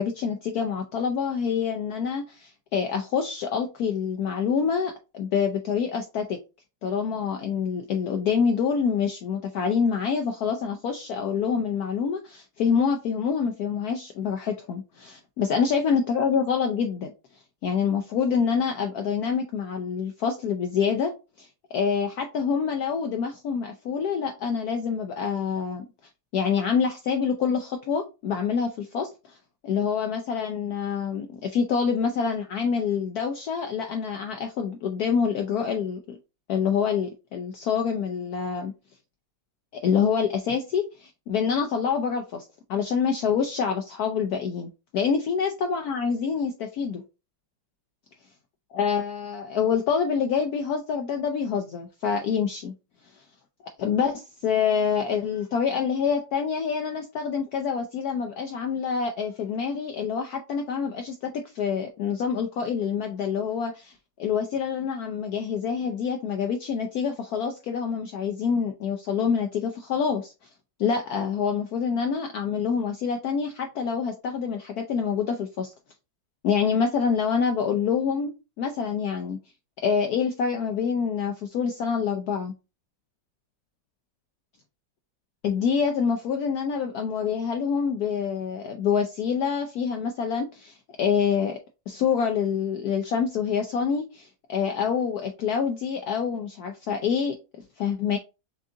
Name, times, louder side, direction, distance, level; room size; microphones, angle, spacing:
voice 1, 0.0-6.4 6.8-17.1 17.6-21.1 21.4-25.9 26.3-29.4 29.6-36.2 36.5-38.7 39.8-42.4 42.7-47.0 48.7-52.7 53.8-70.3 70.8-75.7 76.4-79.4 79.8-82.5 85.4-91.6 91.9-97.4 97.8-98.2, left 6 dB, 70° left, 0.9 m, -26 dB
6.1 x 2.5 x 2.7 m
omnidirectional pair, 2.0 m